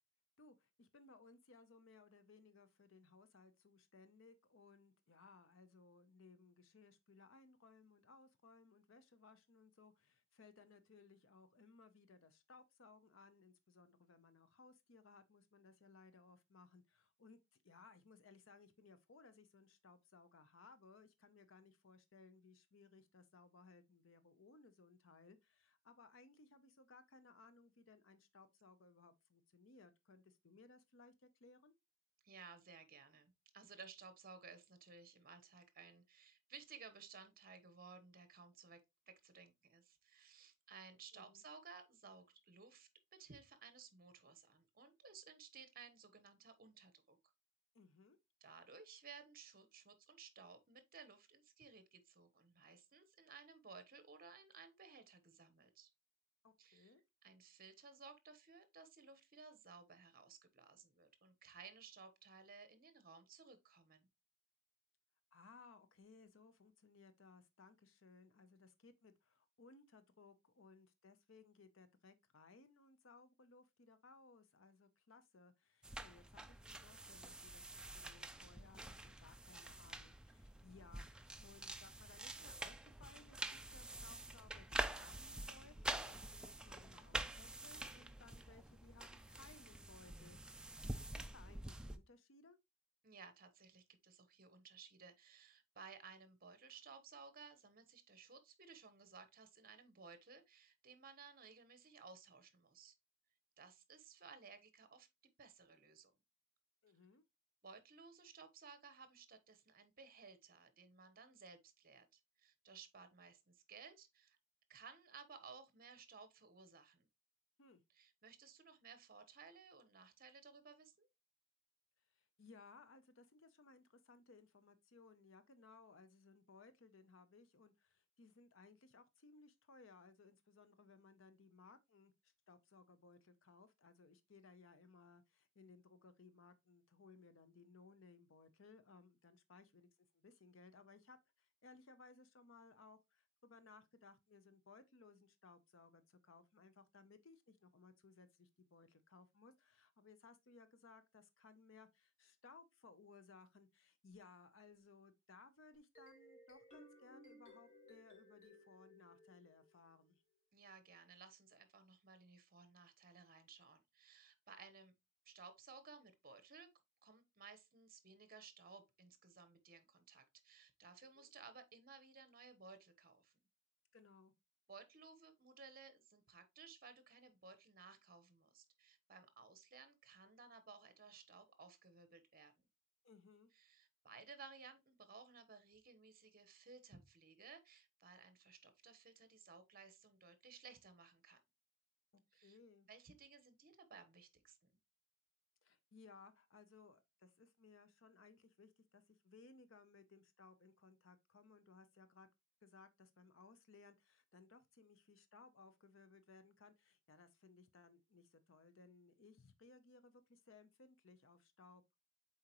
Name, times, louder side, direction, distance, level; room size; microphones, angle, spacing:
voice 1, 0.4-17.4 17.6-31.7 41.1-41.4 47.7-48.2 56.4-57.0 65.3-92.6 106.8-107.2 117.6-117.8 122.1-139.9 140.1-160.2 171.2-171.3 173.9-174.3 183.0-183.5 192.4-192.9 195.6-202.3 202.6-211.8, left 4 dB, 70° left, 0.7 m, -63 dB
voice 2, 32.2-38.8 39.1-47.2 48.4-55.9 56.6-56.9 57.2-64.1 93.0-102.9 103.6-105.1 105.4-106.1 107.6-114.4 114.7-117.1 117.9-121.1 160.5-164.9 165.3-166.7 167.0-173.3 174.7-182.7 183.5-191.4 192.3-192.6 192.9-194.7, right 5 dB, 45° right, 1.1 m, -59 dB
sound 1, 75.8-92.0, right 1 dB, 5° right, 0.4 m, -47 dB
sound 2, 155.7-160.1, left 1 dB, 35° left, 2.3 m, -63 dB
7.5 x 4.3 x 2.9 m
head